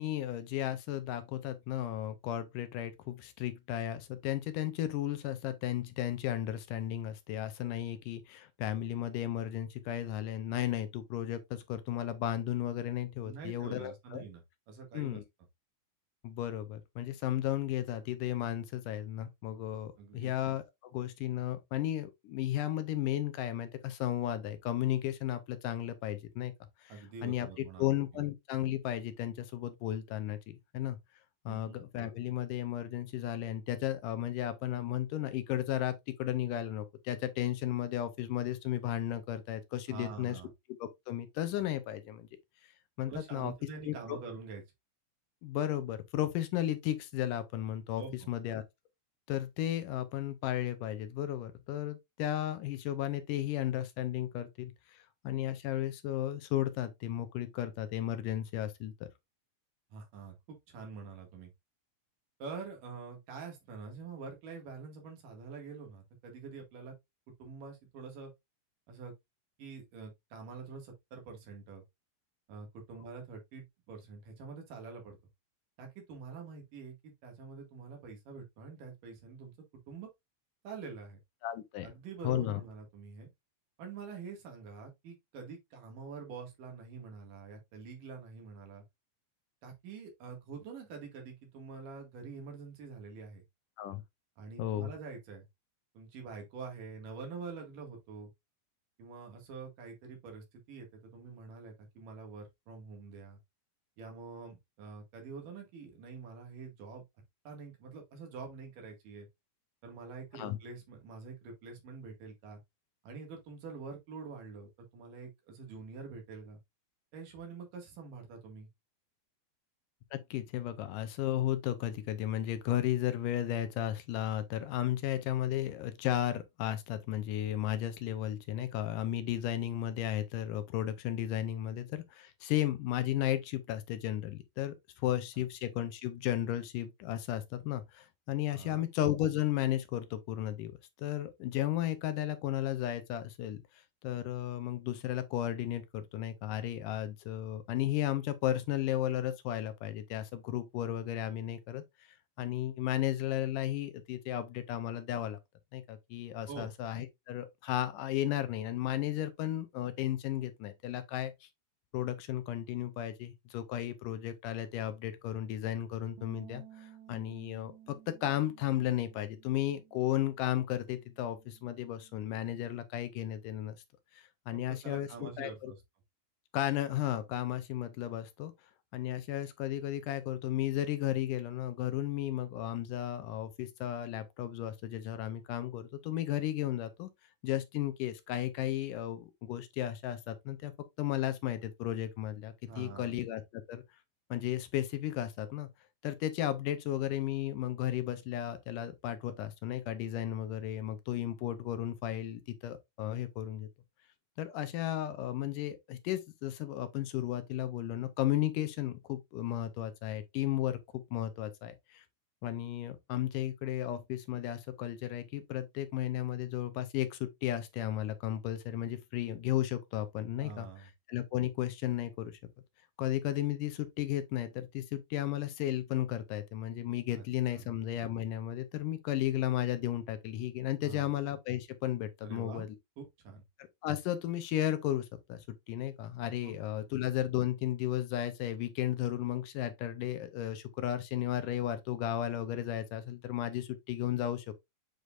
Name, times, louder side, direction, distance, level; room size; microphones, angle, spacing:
voice 1, 0.0-14.2 14.9-15.2 16.2-26.5 26.8-31.0 31.5-40.4 40.8-42.3 43.0-43.5 43.9-44.2 45.4-48.6 49.3-59.1 81.4-81.9 82.2-82.6 93.8-94.0 94.6-94.9 110.3-110.6 120.1-143.6 144.0-151.8 152.4-155.4 155.7-161.5 161.9-173.8 174.1-175.7 176.5-178.5 178.9-187.1 187.4-190.7 191.0-193.8 194.3-195.7 196.0-203.7 204.4-212.0 212.4-220.7 221.1-222.4 223.0-232.8 233.6-244.5, left 12 dB, 75° left, 2.2 m, -34 dB
voice 2, 13.2-15.2 20.0-20.3 26.9-28.2 31.5-31.8 39.9-40.5 43.1-44.6 48.0-48.3 59.9-61.5 62.4-67.0 67.4-68.3 68.9-69.1 69.6-71.8 72.5-75.2 75.8-79.5 79.9-80.1 80.6-81.2 81.8-83.3 83.8-88.8 89.6-93.4 94.4-95.5 96.0-98.3 99.0-103.4 104.0-107.0 107.5-109.3 109.8-112.6 113.0-116.6 117.1-118.7 135.0-135.1 138.5-138.8 156.5-156.7 174.8-175.8 192.7-193.2 220.4-220.9 227.1-227.2 227.5-227.7 230.8-231.1 232.2-232.7 233.0-233.4 236.4-236.9, right 5 dB, 75° right, 3.5 m, -46 dB
sound 1, 166.2-172.4, right 11 dB, 55° right, 1.4 m, -56 dB
7.8 x 5.0 x 2.4 m
omnidirectional pair, 3.9 m